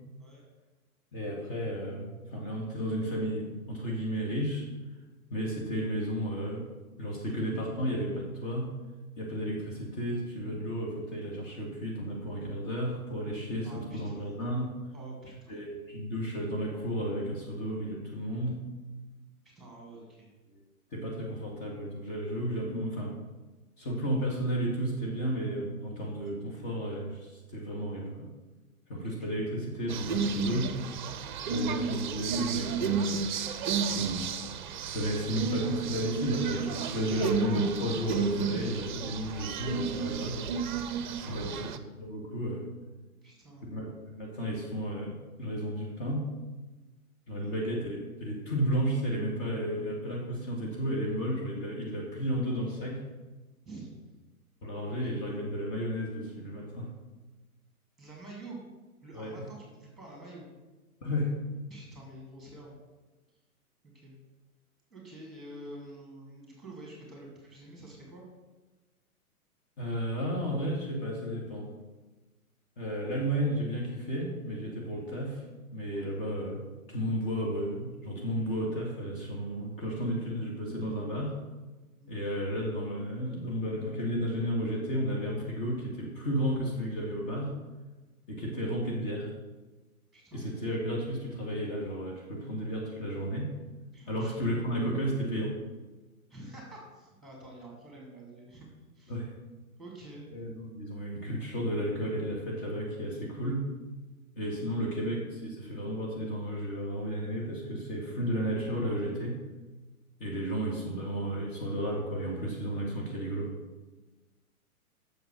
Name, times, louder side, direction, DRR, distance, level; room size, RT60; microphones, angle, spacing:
voice 1, 1.1-4.6 5.3-6.7 7.0-8.7 9.2-14.7 15.5-18.6 20.9-23.1 23.8-28.3 28.9-30.7 31.5-33.1 33.8-34.2 34.9-40.6 41.3-41.7 42.0-42.6 43.7-45.1 45.4-46.3 47.3-53.0 54.6-56.9 59.1-59.4 61.0-61.3 69.8-71.7 72.8-75.4 75.7-81.3 82.1-87.5 88.3-89.3 90.3-93.5 94.1-95.6 99.1-99.3 100.3-103.6 104.4-109.4 110.2-113.5, equal, 35° left, -2 dB, 2.1 m, -33 dB
voice 2, 13.6-14.4 14.9-15.6 19.5-20.3 29.0-29.3 41.2-41.5 43.2-43.7 47.4-47.6 53.7-53.9 54.9-55.1 58.0-58.6 59.0-60.5 61.7-62.8 63.8-64.2 64.9-68.2 75.9-76.2 82.0-82.2 90.1-90.5 93.9-94.4 96.3-98.7 98.9-99.2 99.8-100.3 104.6-104.9, right 2 dB, ahead, -2 dB, 2.7 m, -48 dB
sound 1, 29.9-41.8, right 5 dB, 35° right, 0.6 m, -32 dB
7.9 x 6.9 x 6.4 m, 1.2 s
figure-of-eight pair, 120°, 44 cm